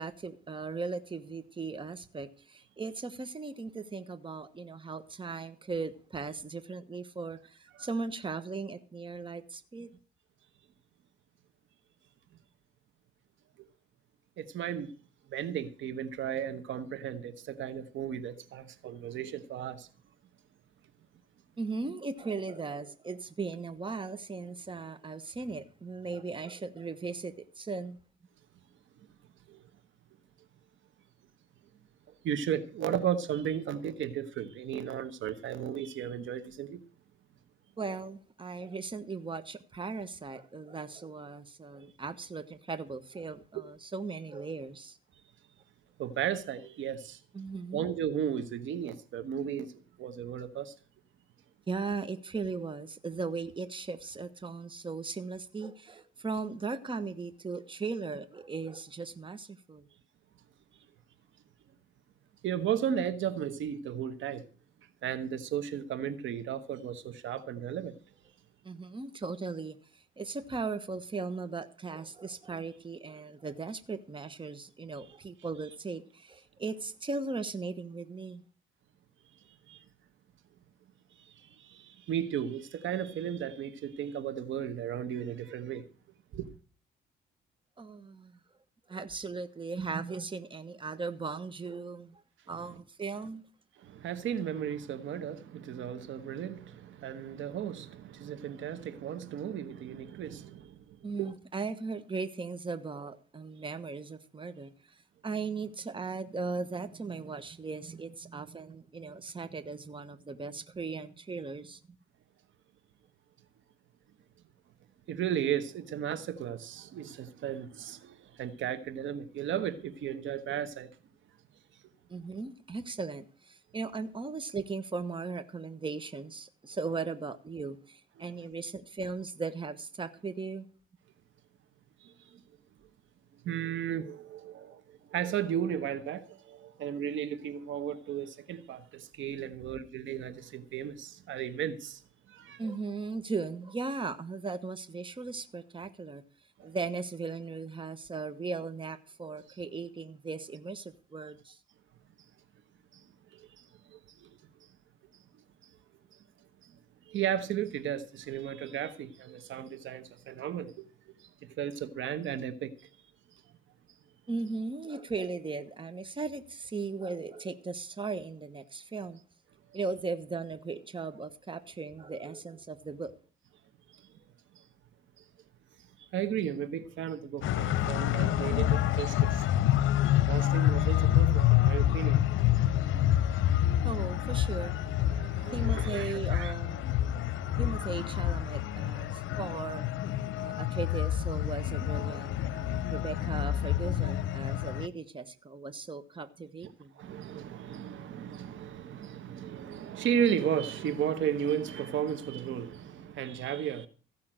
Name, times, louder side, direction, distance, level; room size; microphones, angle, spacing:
voice 1, 0.0-9.9 21.6-28.0 37.8-45.0 47.3-47.9 51.7-59.8 68.6-78.4 87.8-88.4 88.9-92.2 92.5-93.4 101.0-111.8 122.1-130.7 142.6-146.2 146.6-151.6 164.3-169.2 169.7-173.1 183.8-184.8 185.5-186.8 187.6-189.9 190.4-196.9, right 4 dB, 25° right, 1.3 m, -38 dB
voice 2, 14.4-14.9 15.3-19.9 29.5-29.6 32.2-36.8 41.8-41.9 43.5-43.6 46.0-47.2 47.7-49.7 50.0-50.7 62.4-64.5 65.0-68.0 79.7-79.8 81.2-85.9 86.3-86.5 93.8-101.3 115.1-120.9 132.0-132.4 133.4-142.0 142.3-142.6 146.6-146.7 152.9-154.3 155.6-155.7 156.6-156.8 157.1-160.9 161.2-162.9 173.9-174.1 174.5-174.6 175.2-175.3 175.8-179.5 180.1-182.3 182.6-182.7 183.3-183.4 185.1-186.5 197.0-203.9, right 9 dB, 75° right, 1.2 m, -35 dB
sound 1, 177.4-194.9, left 12 dB, 75° left, 0.7 m, -27 dB
15.5 x 5.7 x 8.9 m
cardioid pair, 90°, 20 cm